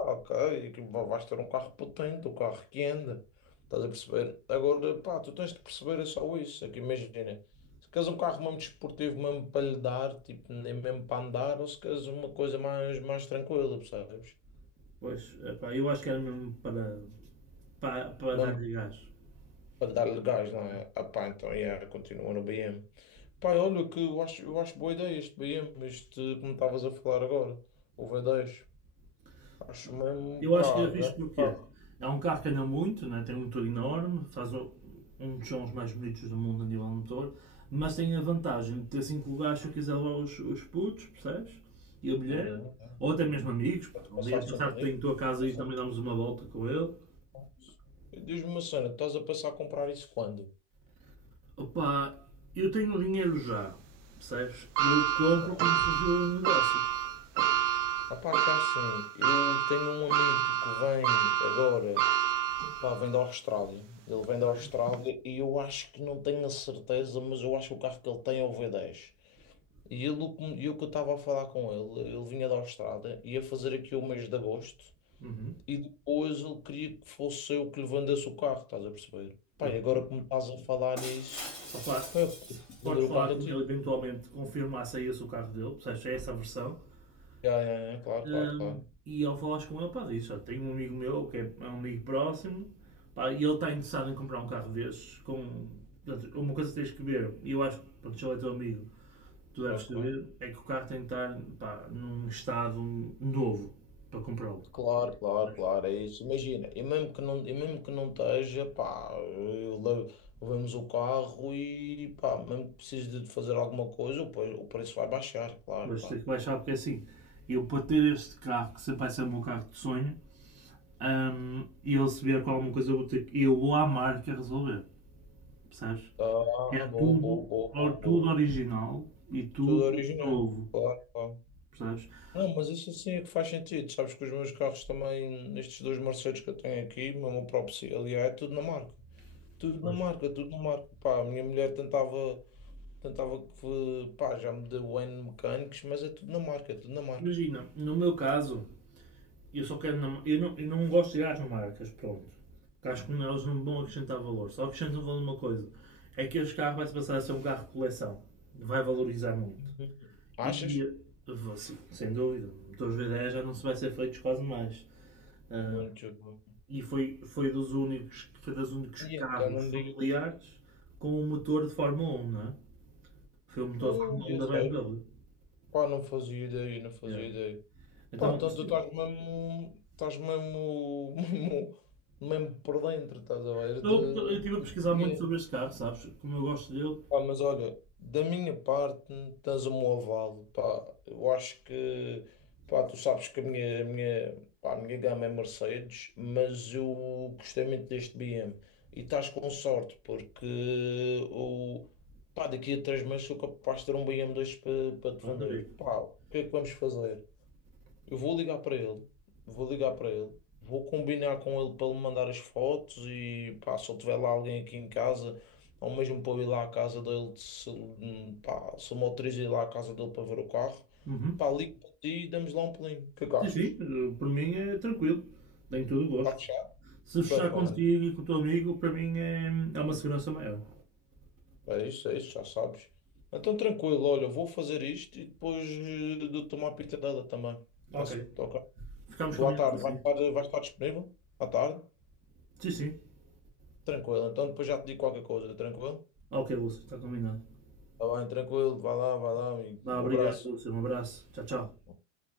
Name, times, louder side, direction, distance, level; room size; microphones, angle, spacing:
voice 1, 0.0-3.2 3.7-7.4 7.9-14.3 18.3-18.6 19.8-27.6 28.0-28.6 29.7-31.5 42.3-42.9 44.2-44.9 47.3-47.7 48.1-50.5 58.1-62.1 62.8-69.1 69.4-69.5 69.9-74.9 75.7-79.3 79.6-81.5 82.1-82.3 82.8-83.5 87.4-88.8 99.7-100.1 104.7-116.1 126.2-128.2 129.7-130.4 130.7-131.4 132.3-138.9 139.6-142.4 143.0-147.2 159.6-160.1 160.4-160.8 165.6-166.6 169.0-170.1 173.8-174.8 175.7-177.6 178.2-181.8 182.2-184.4 184.8-185.3 187.1-192.3 192.7-198.6 199.0-201.9 202.4-207.2 208.1-209.0 209.5-210.4 210.6-215.6 215.8-220.8 221.4-221.7 222.0-223.5 226.2-226.6 227.3-227.8 231.7-232.9 233.3-237.6 238.0-238.6 239.4-241.1 241.4-241.8 243.9-246.0 248.0-250.4 251.5-251.6, left 8 dB, 40° left, 0.8 m, -33 dB
voice 2, 15.0-17.3 17.8-19.1 29.4-29.6 29.8-30.0 30.4-31.5 32.0-42.6 43.0-47.1 51.6-52.3 52.5-53.8 54.2-57.0 64.4-64.5 75.2-75.6 79.6-80.0 81.7-82.2 82.8-86.9 88.2-92.9 93.2-103.7 104.1-104.7 115.8-124.9 125.7-126.1 126.7-127.5 127.7-130.7 131.7-132.4 139.8-139.9 147.2-149.1 149.5-152.3 152.8-158.2 158.5-159.6 160.4-161.0 161.3-165.8 166.7-170.6 171.0-172.6 173.5-175.0 177.0-177.3 178.1-178.7 183.8-187.0 205.2-205.7 221.1-221.4 223.4-225.4 225.7-226.3 227.1-230.7 237.9-238.3 239.1-239.6 239.8-240.0 242.6-243.0 246.3-247.5 249.8-251.7, right 3 dB, 20° right, 0.8 m, -33 dB
sound 1, 54.8-63.1 63.6-63.7 64.9-65.0, right 13 dB, 80° right, 0.5 m, -28 dB
Shatter, 81.0-83.4, equal, ahead, 2.1 m, -44 dB
5.7 x 2.4 x 2.3 m
supercardioid pair, 140°, 36 cm